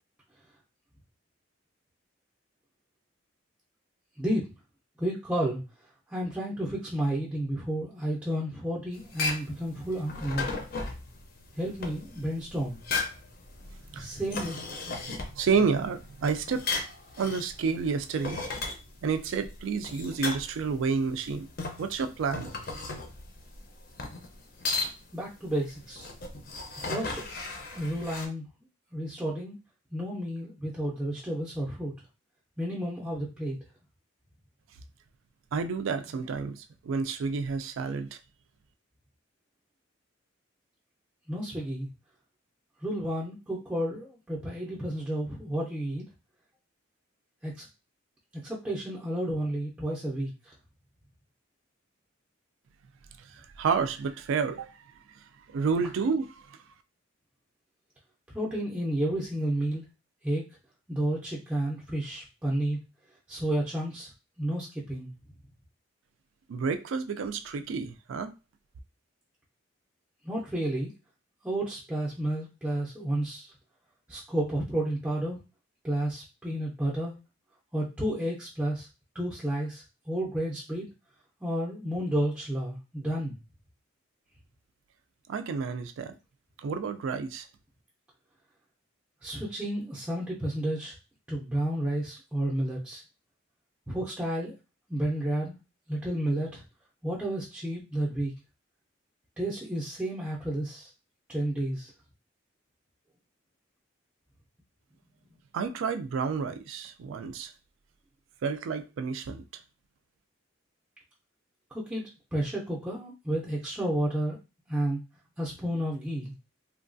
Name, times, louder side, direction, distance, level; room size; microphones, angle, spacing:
voice 1, 5.0-5.6 6.1-10.5 11.6-12.8 13.9-14.6 25.1-26.1 26.8-27.4 27.7-28.4 28.9-29.6 29.9-31.9 32.6-33.6 41.3-41.9 42.8-46.0 47.4-47.6 48.3-50.3 58.3-59.8 60.2-60.4 60.9-62.8 63.3-64.1 64.4-65.1 70.3-70.9 71.4-73.5 74.1-75.4 75.8-77.1 77.7-78.9 79.1-80.9 81.4-83.4 89.2-90.9 91.3-93.0 93.9-94.5 94.9-95.5 95.9-96.6 97.0-98.3 99.4-100.9 101.3-101.9 111.7-114.4 114.7-115.0 115.4-116.3, right 1 dB, 5° right, 0.5 m, -31 dB
sound 1, 8.9-28.3, left 3 dB, 50° left, 0.5 m, -36 dB
voice 2, 13.6-14.2 15.0-16.6 17.2-18.4 19.0-21.5 21.8-22.5 35.5-38.2 53.2-54.7 55.5-56.6 66.5-68.3 85.3-86.1 86.6-87.5 105.5-107.5 108.4-109.6, right 5 dB, 75° right, 0.3 m, -30 dB
3.0 x 2.3 x 2.5 m
head